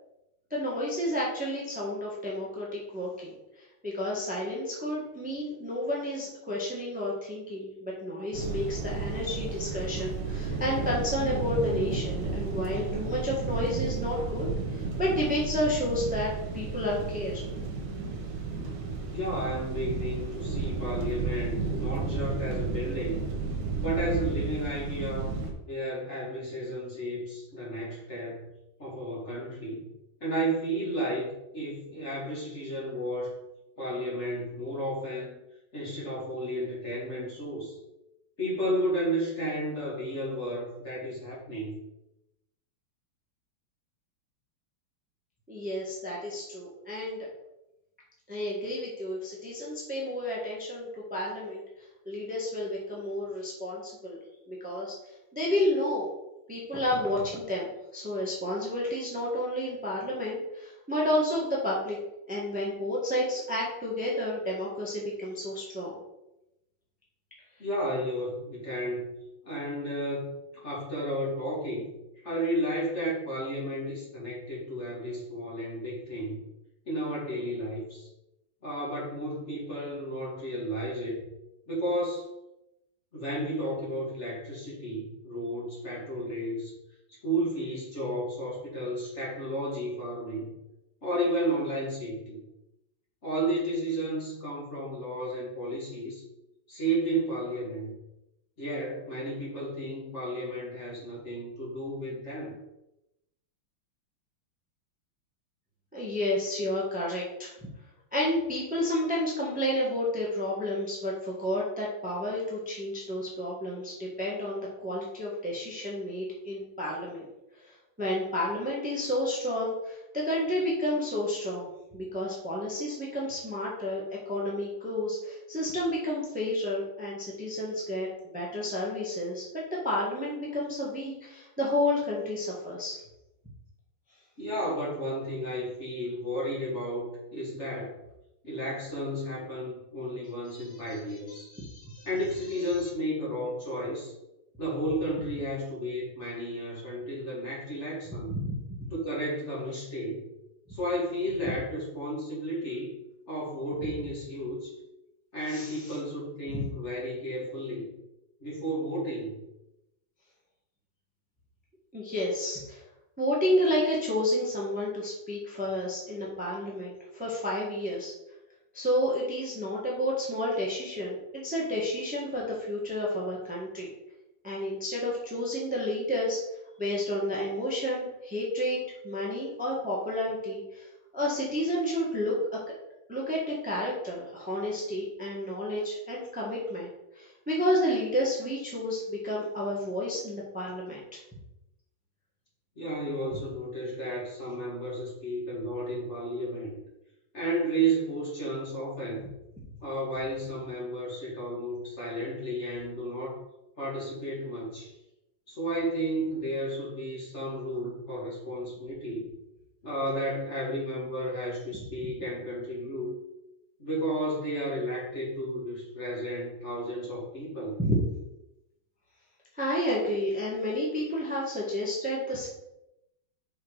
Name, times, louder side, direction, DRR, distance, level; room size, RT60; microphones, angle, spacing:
voice 1, 0.5-17.4 45.5-47.2 48.3-51.6 52.0-54.2 54.5-54.9 55.3-56.1 56.5-62.0 62.3-66.0 105.9-107.6 108.1-117.3 117.6-133.0 140.5-141.0 141.5-142.1 148.3-148.5 155.5-155.7 156.5-156.6 161.9-162.9 163.2-168.1 168.7-173.9 174.4-176.4 176.8-178.8 179.0-182.3 183.1-186.9 187.1-191.2 217.8-218.0 219.5-222.5, left 1 dB, 5° right, -4 dB, 1.4 m, -31 dB
sound 1, 8.3-25.5, right 4 dB, 60° right, 1.9 m, -33 dB
voice 2, 19.1-23.3 23.8-25.4 25.6-28.5 28.8-29.9 30.2-33.4 33.8-35.4 35.7-37.8 38.4-41.8 67.6-69.1 69.4-71.9 72.2-76.4 76.9-78.1 78.6-81.2 81.7-82.3 83.1-86.7 87.2-90.5 91.0-92.4 93.2-96.2 96.7-97.9 98.6-102.6 134.4-137.9 138.4-141.5 142.0-144.1 144.6-148.4 148.9-150.3 150.7-152.9 153.3-154.8 155.3-157.9 158.4-159.4 192.8-196.8 197.3-199.3 199.8-203.4 203.8-205.0 205.5-209.3 209.8-213.2 213.8-217.8, right 1 dB, 35° left, -5 dB, 2.1 m, -32 dB
5.6 x 4.8 x 4.9 m, 0.89 s
omnidirectional pair, 2.3 m